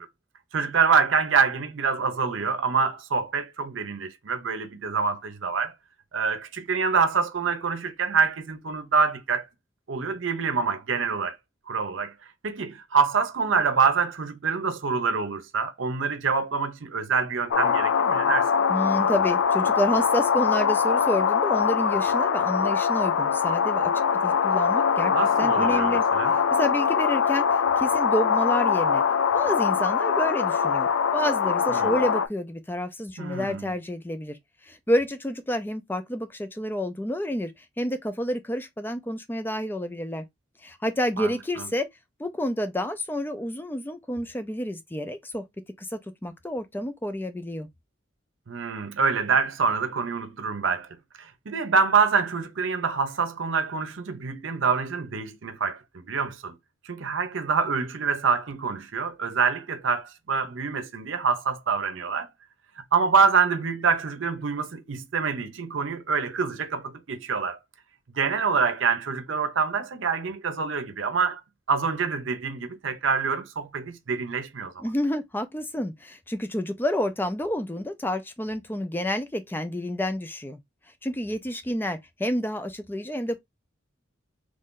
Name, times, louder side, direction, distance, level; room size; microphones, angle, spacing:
voice 1, 0.5-5.7 6.1-9.4 9.9-11.4 11.7-12.1 12.4-18.5 25.1-26.3 31.7-31.9 33.2-33.6 41.2-41.3 48.5-50.9 51.2-55.8 56.1-56.5 56.8-62.3 62.9-67.6 68.2-71.4 71.7-74.8, right 5 dB, 80° right, 0.7 m, -26 dB
sound 1, 17.5-32.3, left 6 dB, 90° left, 0.4 m, -23 dB
voice 2, 18.7-23.9 24.2-25.1 25.4-29.0 29.3-34.4 34.6-40.3 40.6-41.9 42.2-45.4 45.8-47.7 74.8-80.6 81.0-83.4, equal, 10° left, 0.4 m, -29 dB
3.2 x 2.6 x 3.6 m
head